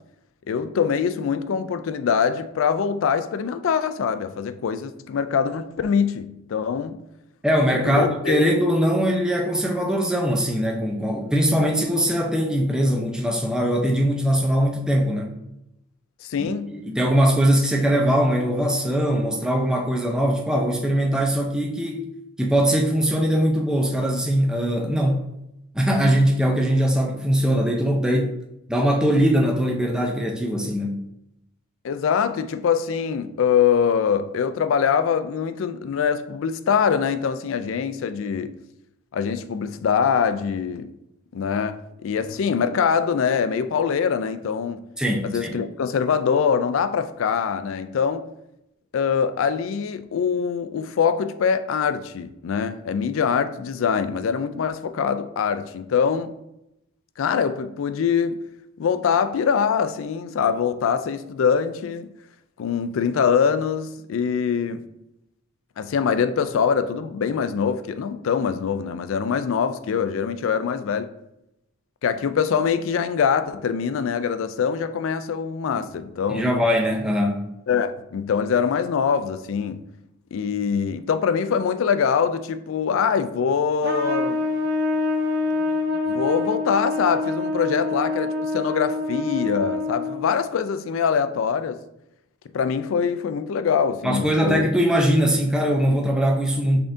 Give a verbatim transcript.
Eu tomei isso muito como oportunidade para voltar a experimentar, sabe? A fazer coisas que o mercado não te permite. Então, É, o mercado, querendo ou não, ele é conservadorzão, assim, né? Com, com- principalmente se você atende empresa multinacional. Eu atendi multinacional há muito tempo, né? sim, E, e tem algumas coisas que você quer levar, uma inovação, mostrar alguma coisa nova, tipo, ah, vou experimentar isso aqui que, que pode ser que funcione e dê muito bom. Os caras assim, "Ah, não. A gente quer o que a gente já sabe que funciona, daí tu não daí dá uma tolhida na tua liberdade criativa, assim, né? exato. E tipo assim, ãh, eu trabalhava muito no universo publicitário, né? Então, assim, agência de agência de publicidade, né? E assim, mercado, né? É meio pauleira, né? Então, Sim, às vezes sim. cliente conservador, não dá para ficar, né? Então, ãh, ali o, o foco tipo é arte, né? É mídia, arte, design, mas era muito mais focado arte. Então, cara, eu pu- pude voltar a pirar, assim, sabe? Voltar a ser estudante com trinta anos e, assim, a maioria do pessoal era tudo bem mais novo que... Não tão mais novo, né? Mas eram mais novos que eu. Geralmente eu era mais velho. Porque aqui o pessoal meio que já engata, termina, né, a graduação, já começa o master. E já Então, vai, né? Aham. então eles eram mais novos, assim. E então para mim foi muito legal do tipo, ai, vou Vou voltar, sabe? Fiz um projeto lá que era tipo cenografia, sabe? Várias coisas assim meio aleatórias, que pra mim foi, foi muito legal, Umas assim. coisas até que Foi. tu imagina, assim, cara, eu não vou trabalhar com isso nunca.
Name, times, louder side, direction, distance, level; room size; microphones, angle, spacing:
voice 1, 0.5-7.0 7.8-8.6 16.2-16.8 31.8-38.6 39.1-40.9 41.3-44.8 45.2-48.3 48.9-56.3 57.2-58.4 58.8-62.1 62.6-64.9 65.8-71.1 72.0-76.5 77.7-79.8 80.3-84.4 86.1-91.8 92.5-94.7, left 6 dB, 70° left, 0.3 m, -23 dB
voice 2, 7.4-15.3 16.4-22.0 22.4-25.2 25.7-28.3 28.7-31.0 45.0-45.6 76.3-77.5 94.0-96.8, equal, 5° right, 0.4 m, -21 dB
Trumpet, 83.8-90.4, left 2 dB, 55° right, 0.7 m, -26 dB
5.6 x 3.7 x 2.6 m
head